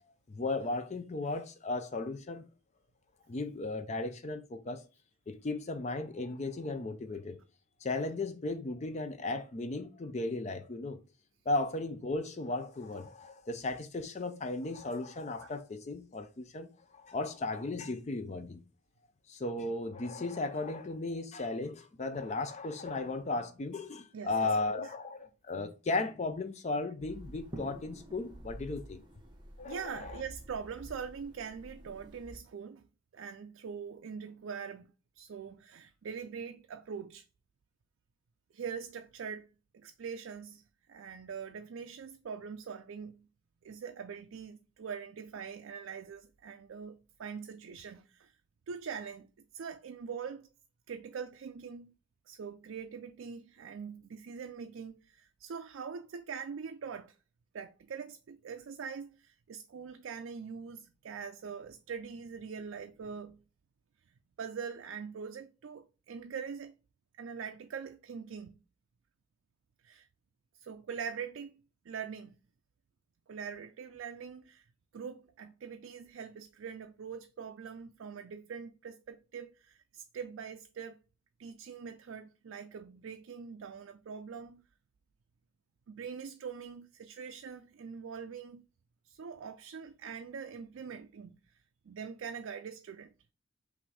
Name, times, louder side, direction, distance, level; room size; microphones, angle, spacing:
voice 1, 0.3-2.5 3.3-4.8 5.3-7.4 7.8-11.0 11.5-18.6 19.3-29.0 29.6-30.2, left 2 dB, 35° left, 0.4 m, -36 dB
voice 2, 24.1-24.9 29.6-32.8 33.1-34.9 35.2-37.3 38.5-39.5 39.7-40.6 40.9-43.3 43.6-48.3 48.7-50.5 50.9-51.9 52.3-57.2 57.5-63.4 64.4-66.7 67.2-68.6 69.8-70.1 70.6-71.5 71.9-72.3 73.3-74.6 74.9-81.0 81.4-84.6 85.9-88.6 89.0-91.4 91.9-93.1, right 6 dB, 70° right, 0.4 m, -43 dB
sound 1, 27.0-32.4, right 1 dB, 20° right, 0.7 m, -49 dB
5.9 x 2.6 x 3.2 m
head